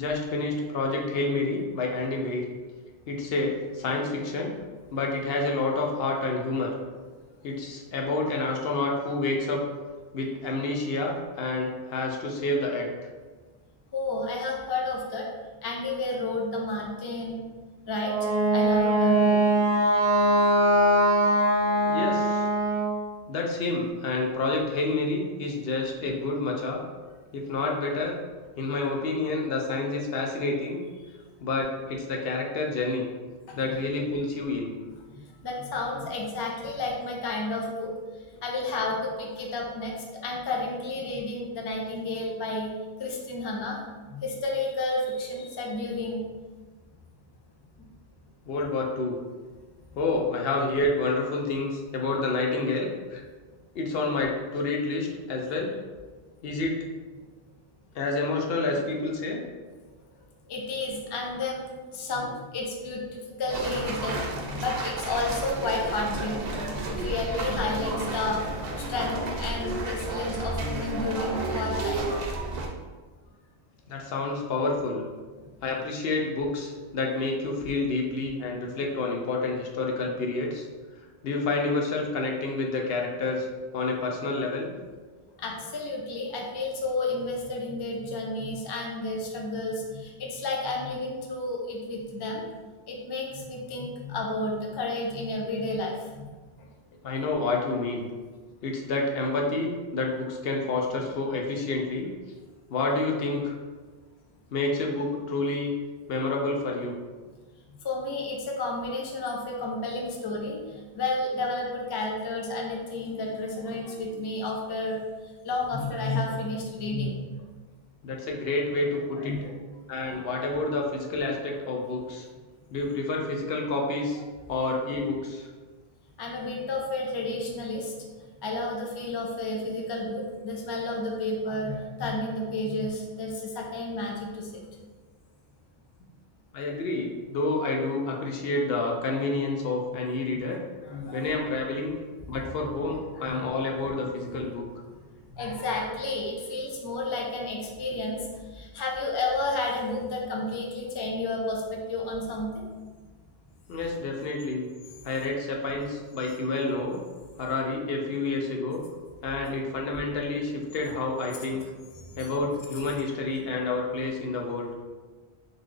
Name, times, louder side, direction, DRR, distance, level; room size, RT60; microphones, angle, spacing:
voice 1, 0.0-2.5 3.1-4.5 4.9-6.7 7.4-9.6 10.1-12.9 21.9-22.5 23.3-26.8 27.3-28.1 28.6-30.8 31.4-33.1 33.6-34.7 48.4-49.2 49.9-53.2 53.7-55.8 56.4-56.8 57.9-59.4 73.9-75.1 75.6-80.7 81.2-83.5 83.7-84.7 97.0-98.1 98.6-102.1 102.7-103.5 104.5-105.7 106.1-107.0 118.0-119.3 119.9-122.3 122.7-124.2 124.5-125.5 136.5-140.6 141.1-141.9 142.3-144.7 153.7-154.7 155.0-157.0 157.4-158.8 159.2-161.6 162.2-164.7, left 3 dB, 70° left, 0 dB, 0.8 m, -29 dB
voice 2, 13.9-15.3 15.6-17.4 17.9-19.4 33.5-33.8 35.1-37.9 38.4-39.9 40.2-42.7 43.0-46.2 60.5-72.1 85.4-92.4 92.9-96.3 96.6-96.7 107.8-115.0 115.4-117.2 119.2-119.6 126.2-128.1 128.4-134.6 140.8-141.4 143.1-143.4 145.3-152.6 161.6-161.7 162.0-162.2, left 2 dB, 35° left, 0 dB, 0.4 m, -31 dB
Wind instrument woodwind instrument, 18.0-22.9, right 1 dB, 55° left, 1.5 m, -22 dB
sound 1, 63.5-72.7, right 2 dB, 65° right, 0.8 m, -32 dB
3.9 x 2.5 x 3.2 m, 1.4 s
omnidirectional pair, 1.1 m